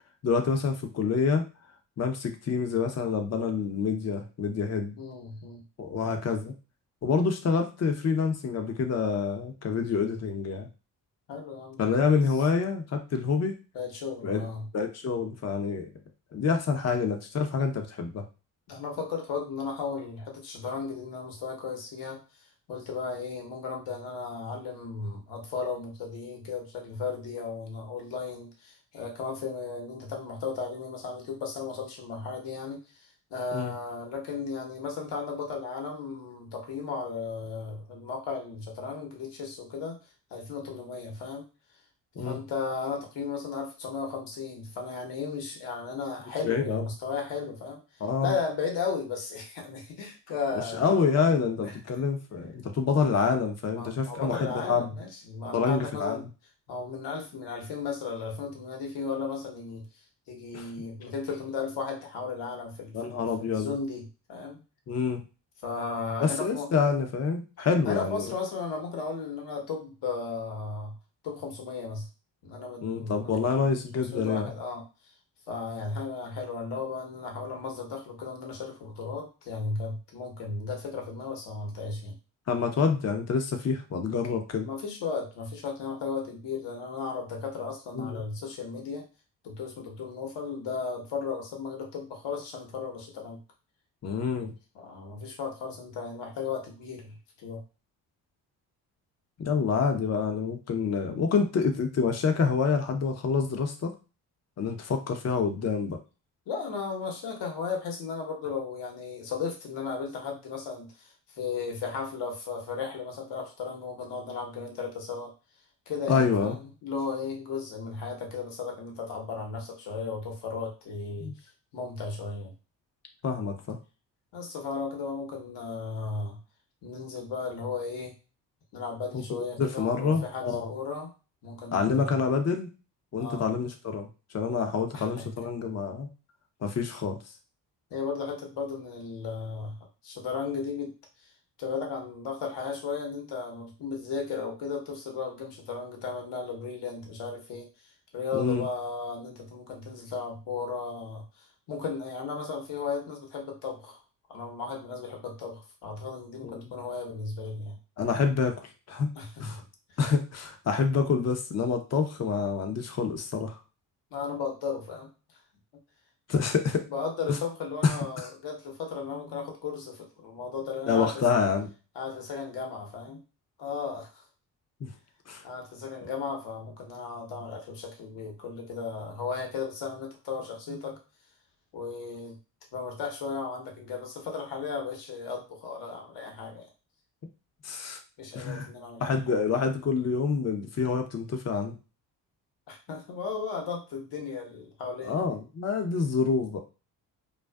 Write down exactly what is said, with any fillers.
دلوقتي مثلا في الكلية بمسك تيمز، مثلا لما انا الميديا ميديا هيد مم. مم. وهكذا. وبرضه اشتغلت فريلانسنج قبل كده كفيديو اديتنج يعني. حلو يا عم، فانا من كويس. هواية خدت الهوبي بقت شغل بقت اه. بقت شغل، فيعني دي احسن حاجة انك تشتغل في حاجة انت بتحبها. انا فكرت برضه ان انا احاول حته الشطرنج دي، ان انا مستواي كويس فيها. قلت بقى ايه، ممكن ابدا ان انا اعلم اطفال او مبتدئين كده بشكل فردي او إن- اونلاين. آه كمان في ان انت تعمل محتوى تعليمي مثلا على اليوتيوب، بس انا ما وصلتش للمرحله دي يعني. مم. آه لكن يعني مثلا انت عندك بطل العالم تقييمه على الموقع الشطرنج ليتشيس وكده ألفين وتمنمية، فاهم؟ مم. فانت انا تقييمي مثلا ألف وتسعمية وخمسين، فانا يعني ايه، مش يعني انا مش حلو بعيد يعني أوي. مستواي حلو، فاهم؟ لا اه لا بعيد قوي بس يعني ك... مش قوي يعني، ده انت بتتكلم في، انت بتقول بطل العالم، فاهم؟ انت ما شايف ما كام بطل واحد العالم بيلعب ماشي، ما ما شطرنج في مثلا العالم؟ او من ألف من ألفين مثلا ل ألفين وتمنمية دي، في ولا مثلا يجي يجي مئتين تلتمية الف واحد حول العالم في ال... يا في, ال... نهار في ابيض. الزون دي، فاهم؟ امم بس فهنا في م... لسه يعني فاهم، حلو هنا في مصر يعني. مثلا انا ممكن اقول ان انا توب آه... توب خمسمية مثلا. انا مم. من طب من والله من نايس جدا خمسمية واحد يعني. اه. فيعني حاجة حلوة، اللي هو بقى ان انا احاول مصدر دخل وكده، وان انا اشارك في بطولات، يعني كانت ممكن جت فكرة في دماغي بس ما عملتهاش يعني. طب ما تودي يعني، انت لسه فيها، ما تجرب كده. ما فيش وقت ما فيش وقت، انا محتاج وقت كبير، لان انا اعرف دكاترة اصلا على مم. السوشيال ميديا. دكتور اسمه دكتور نوفل ده اتفرغ، ساب مجال الطب خالص عشان يتفرغ للشطرنج. امم فما فيش وقت خالص، انت يعني محتاج وقت كبير في اليوم. يلا عادي بقى يعني، ممكن ممكن ت- ت- تمشيها كهواية لحد ما تخلص دراستك، بعدين تفكر فيها قدام بقى. لا انا ماشيها كهوايه، بحيث ان انا برضو لو يعني صادفت ان انا قابلت حد مثلا في في حفله، في, في رحله مثلا بتلعب شطرنج، ممكن نقعد نلعب جيمين تلاته سوا كده يعني، ايوه. فاهم؟ اللي هو ايه، جزء من حياتك كده بيساعدك ان انت تعبر عن نفسك شويه وتوفر وقت ممتع شويه. فاهمك فاهم. بس فلو كده بقى ممكن آه، ننزل بقى اللي هو ايه، نلعب بدل ممكن شويه ننزل في كده، ولو في مرة حجز اه، كوره ممكن أعلمك ننزل. أنا بدل وأنت اه تعلمني شطرنج، عشان أنا حاولت أتعلم شطرنج ما ما فيش خالص. هي برضه حتة برضه إن ال- الشطرنج دي بت- بتبعدك عن ضغط الحياة شوية، إن أنت لما تكون بتذاكر أو كده بتفصل بقى بجيم شطرنج، تعمل نقلة بريليانت مش عارف إيه. رياضة امم بقى إن أنت ممكن تنزل تلعب كورة. ممكن يعني أنا مثلا في هوايات ناس بتحب الطبخ، أنا واحد من الناس بيحب الطبخ، فأعتقد إن دي ممكن تكون هواية بالنسبة لي يعني. أنا أحب آكل. أحب آكل، بس إنما الطبخ ما, ما عنديش خلق الصراحة. لا أنا بقدره، فاهم؟ بقدر الطبخ، اللي هو أنا جات لي فترة إن أنا ممكن آخد كورس في الموضوع ده، لأن أنا يا قاعد في بختها يا عم. قاعد في سكن جامعة، فاهم؟ اه قاعد في سكن جامعة، فممكن إن أنا أقعد أعمل أكل بشكل كبير، كل كده هواية كده بتساهم إن أنت تطور شخصيتك وتبقى مرتاح شوية وعندك إنجاز. بس الفترة الحالية مبقتش أطبخ ولا أعمل أي حاجة يعني، مفيش أي وقت إن أنا أعمل أي واحد حاجة. الواحد كل يوم في هواية بتنطفي عنه. ما هو بقى ضغط الدنيا اللي حوالينا دي. اه، ما دي الظروف بقى.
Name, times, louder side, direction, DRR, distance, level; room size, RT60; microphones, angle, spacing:
voice 1, 0.2-1.4 2.0-5.0 5.8-6.5 7.0-10.7 11.8-13.6 14.2-14.5 14.7-15.9 16.3-18.2 33.5-33.7 42.2-42.4 46.4-46.8 48.0-48.3 50.7-54.9 55.5-56.3 60.5-60.7 62.9-63.7 64.9-65.2 66.2-68.3 72.8-74.5 82.5-84.7 88.0-88.2 94.0-94.5 99.4-103.9 104.6-106.0 116.1-116.5 121.2-121.3 123.2-123.8 129.1-130.7 131.7-132.7 133.1-134.1 134.3-136.1 136.6-137.2 148.3-148.7 156.4-156.6 158.0-159.1 159.4-159.6 160.0-163.6 166.3-166.9 167.3-167.4 167.8-168.3 170.9-171.7 174.8-174.9 175.3-175.4 187.6-188.0 188.3-188.7 189.0-191.8 195.0-196.6, left 5 dB, 35° left, 6 dB, 0.6 m, -27 dB
voice 2, 5.0-5.6 11.3-12.2 13.7-14.7 18.7-22.2 22.7-40.0 40.3-41.4 42.2-47.8 48.2-51.0 51.6-51.7 53.7-56.2 56.7-59.8 60.3-64.6 65.6-66.7 67.8-70.9 71.2-72.1 72.4-73.7 73.9-74.8 75.5-82.2 84.6-89.1 89.4-93.4 94.7-97.6 101.0-101.2 106.5-115.3 115.9-121.3 121.7-122.5 124.3-126.4 126.8-128.1 128.7-131.1 131.4-132.2 133.2-133.5 134.9-135.3 137.9-139.8 140.0-140.9 141.6-147.6 148.1-151.2 151.7-154.0 154.3-157.8 159.1-160.0 164.1-165.1 166.9-171.1 171.9-173.2 173.6-174.2 175.4-181.0 181.7-182.4 182.7-186.7 188.2-189.3 192.7-195.4, left 5 dB, 65° left, 1 dB, 1.0 m, -35 dB
2.4 x 2.3 x 2.3 m, 0.32 s
hypercardioid pair, 55°, 46 cm